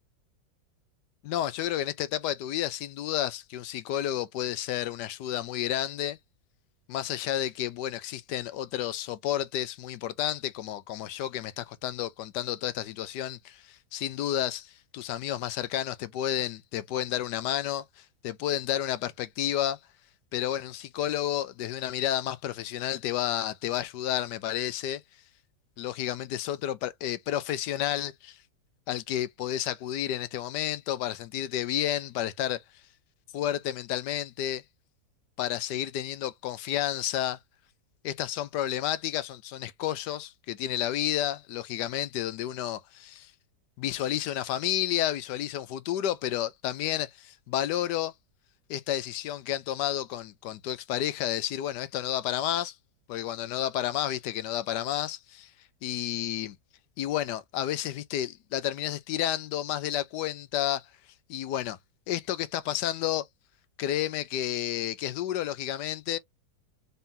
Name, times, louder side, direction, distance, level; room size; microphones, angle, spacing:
voice 1, 1.2-6.2 6.9-19.8 20.3-25.0 25.8-28.4 28.9-32.6 33.3-34.6 35.4-37.4 38.0-43.3 43.8-48.1 48.7-52.7 53.1-55.5 55.8-56.6 57.0-60.9 61.3-61.8 62.1-63.2 63.8-66.2, left 12 dB, 80° left, 1.2 m, -31 dB
4.0 x 3.7 x 2.7 m
omnidirectional pair, 1.8 m